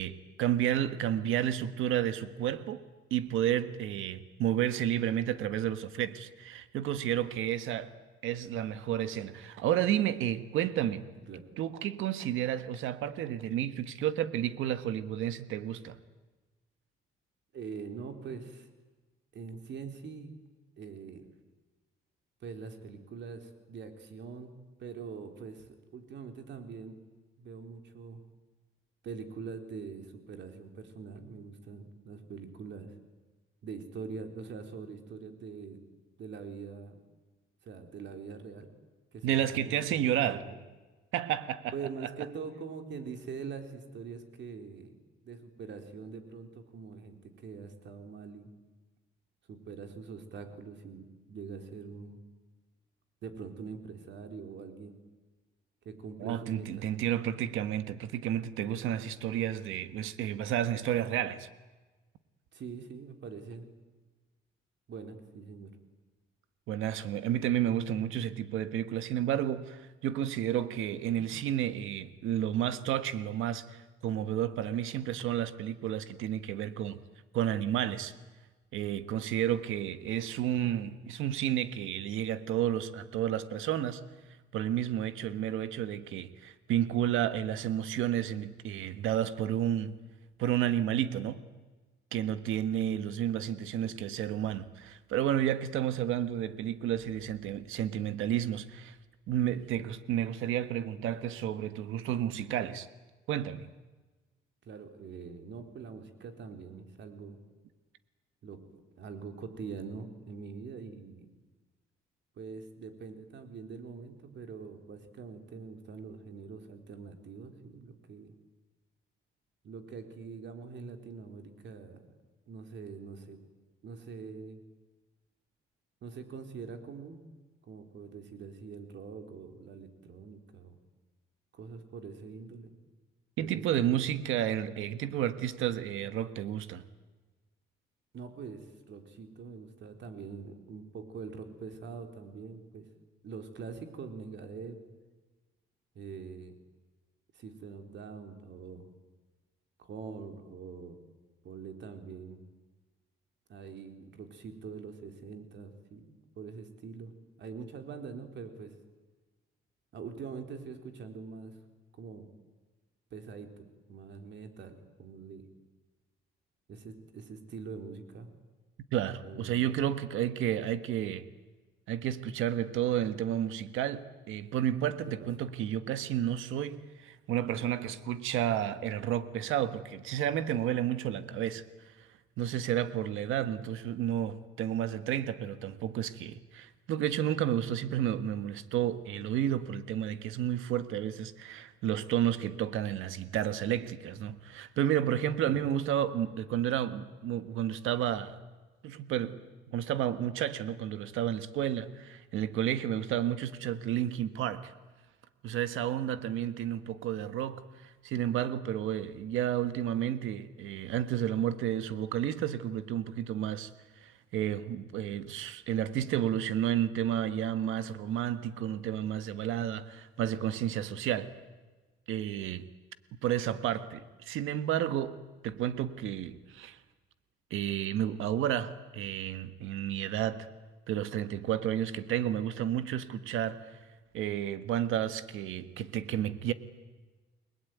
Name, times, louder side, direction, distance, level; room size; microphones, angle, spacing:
voice 1, 0.0-2.8 3.1-7.9 8.2-11.0 11.6-16.0 39.2-40.4 41.1-41.7 42.0-42.1 56.2-61.5 66.7-77.0 77.3-78.1 78.7-84.0 84.5-90.0 90.4-91.4 92.1-98.9 99.3-102.9 103.3-103.7 133.4-136.8 168.9-171.3 171.9-181.6 182.4-198.4 198.8-199.4 199.7-204.7 205.4-213.7 214.0-221.3 222.1-222.6 223.2-226.8 227.5-230.5 230.9-233.8 234.1-236.5, right 11 dB, 90° right, 1.5 m, -31 dB
voice 2, 17.5-18.7 19.3-20.3 20.8-21.3 22.4-24.5 24.8-27.0 27.4-28.2 29.0-32.9 33.6-35.8 36.2-37.0 37.6-38.7 39.1-40.6 41.7-44.9 45.2-48.5 49.5-52.2 53.2-55.0 55.8-56.9 62.5-63.7 64.9-65.7 71.2-71.6 80.0-80.1 93.6-93.9 104.6-107.4 108.4-111.3 112.4-118.3 119.6-122.0 122.5-123.4 123.8-124.6 126.0-127.2 127.7-130.8 131.5-132.7 133.4-134.0 134.9-135.0 138.1-142.9 143.2-144.8 145.9-146.5 147.3-148.9 149.8-151.0 151.4-152.4 153.5-157.1 157.4-158.8 159.9-161.5 162.0-162.3 163.1-165.4 166.7-168.3 169.2-169.8 175.1-175.5 183.4-183.5 195.5-195.6, right 5 dB, 65° right, 4.1 m, -44 dB
29.5 x 21.0 x 9.4 m
cardioid pair, 90°, 20 cm